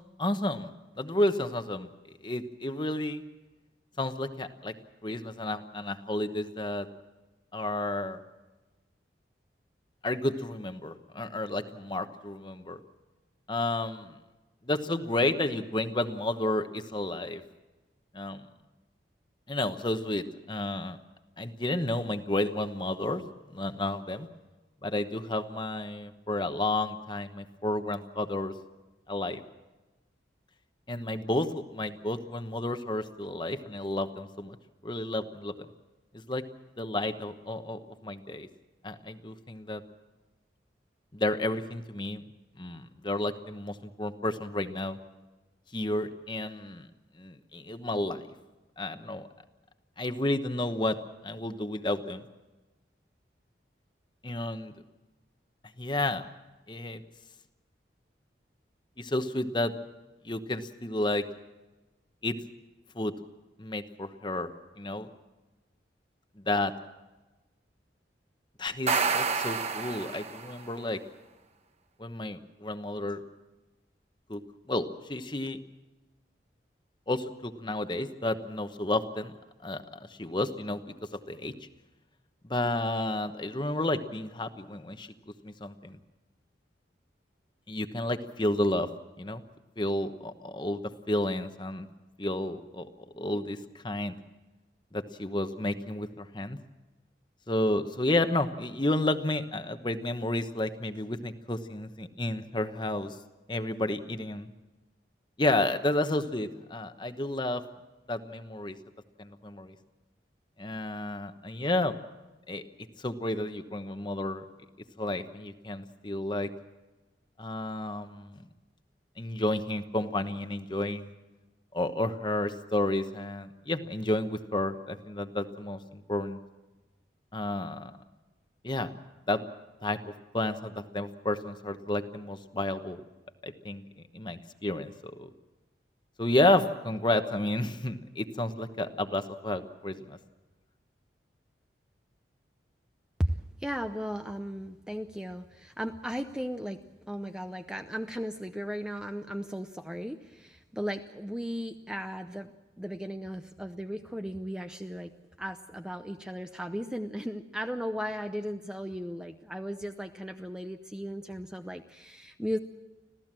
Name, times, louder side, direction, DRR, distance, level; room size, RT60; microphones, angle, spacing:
voice 1, 0.2-1.9 2.2-3.2 4.0-4.7 5.0-6.9 7.5-8.2 10.0-12.8 13.5-14.1 14.6-17.4 18.1-18.5 19.5-21.0 21.4-23.2 23.5-24.3 24.8-28.5 29.1-29.4 30.9-34.6 34.8-35.5 36.1-36.4 36.8-38.5 38.8-39.8 41.1-42.2 42.6-45.0 45.7-46.9 47.2-48.3 48.8-49.3 50.0-51.0 51.2-52.2 54.2-54.7 55.8-56.2 56.7-57.0 59.0-59.7 60.2-61.2 62.2-62.4 62.9-63.1 63.6-64.5 64.8-65.1 66.4-66.7 68.6-71.0 72.0-73.2 74.3-74.4 74.7-75.6 77.1-79.3 79.6-80.8 81.1-81.5 82.4-85.1 85.4-86.0 87.7-88.9 89.2-89.4 89.8-91.9 92.2-94.2 94.9-96.6 97.5-103.2 103.5-104.5 105.4-107.6 108.1-108.8 109.2-109.8 110.6-112.0 112.5-112.6 113.0-114.4 115.0-116.5 117.4-118.4 119.2-121.1 121.7-126.4 127.3-128.0 128.6-128.9 129.3-129.4 129.8-130.0 130.3-133.0 133.4-133.8 134.1-135.3 136.2-140.2, left 1 dB, 25° left, 9 dB, 1.1 m, -31 dB
sound 1, 68.7-70.6, right 5 dB, 35° right, 1.1 m, -29 dB
voice 2, 143.6-146.8 147.1-155.1 155.4-162.6, equal, 5° right, 6 dB, 0.7 m, -36 dB
26.0 x 16.5 x 7.6 m, 1.1 s
head